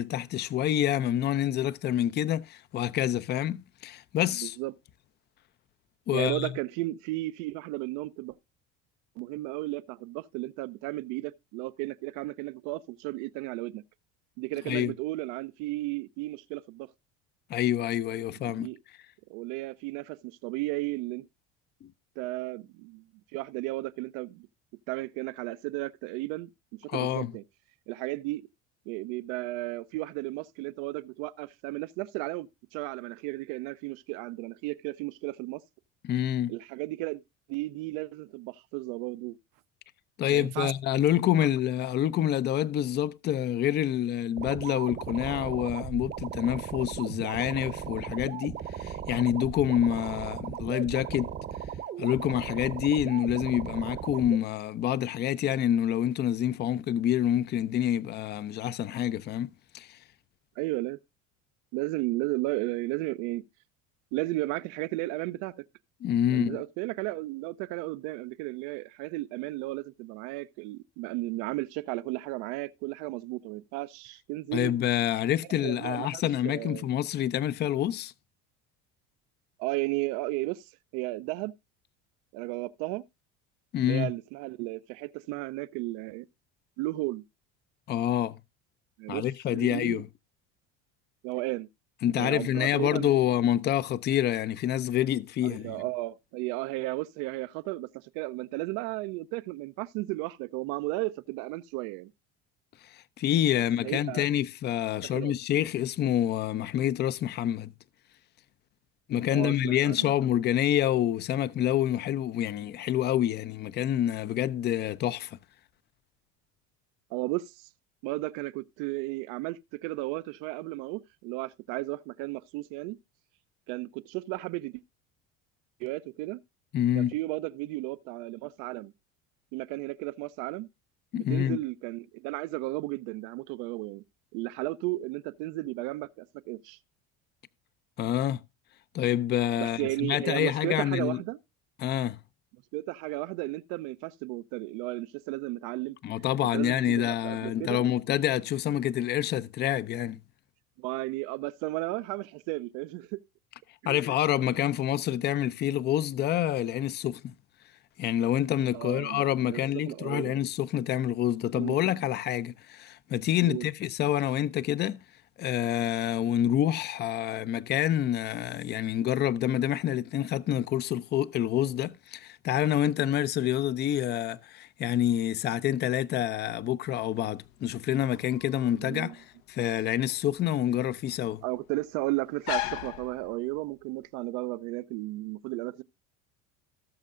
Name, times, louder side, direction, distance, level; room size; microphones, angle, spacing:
voice 1, 0.0-4.6 6.1-6.5 14.7-14.9 17.5-18.7 21.8-21.9 26.9-27.3 36.0-36.5 40.2-51.3 52.0-60.0 66.0-66.6 74.5-78.1 83.7-84.1 87.9-88.4 89.1-90.1 92.0-95.8 102.9-107.7 109.1-115.4 126.7-127.1 131.1-131.6 138.0-138.4 138.9-141.2 141.8-142.2 146.0-150.2 153.8-157.3 158.0-165.0 165.4-181.4, left 11 dB, 35° left, 0.5 m, -27 dB
voice 2, 4.3-4.7 6.1-8.4 9.2-13.8 14.4-16.9 18.4-18.8 19.3-21.3 22.2-23.1 23.3-24.5 24.9-26.5 26.8-27.4 27.9-28.4 28.9-32.5 32.7-35.6 36.5-37.2 37.5-39.4 40.3-40.7 60.6-61.0 61.7-63.4 64.1-65.6 66.3-74.7 75.6-76.9 79.6-80.7 80.9-81.5 82.3-83.0 83.8-86.3 86.8-87.2 89.0-89.3 89.5-90.0 91.2-91.7 92.2-93.1 95.4-102.1 103.8-104.2 105.0-105.4 109.3-110.1 117.1-117.7 118.0-123.0 123.7-124.8 125.8-126.4 127.0-128.9 129.5-130.7 131.2-134.0 134.3-136.8 139.6-141.4 142.7-146.0 146.5-147.9 150.8-153.2 153.8-154.0 158.7-160.4 161.5-161.7 163.5-163.7 178.8-179.1 181.4-185.8, right 19 dB, 70° right, 0.6 m, -34 dB
sound 1, 44.4-54.4, right 9 dB, 30° right, 0.9 m, -37 dB
sound 2, 176.9-183.8, left 16 dB, 80° left, 0.9 m, -40 dB
18.5 x 6.6 x 2.5 m
cardioid pair, 130°, 32 cm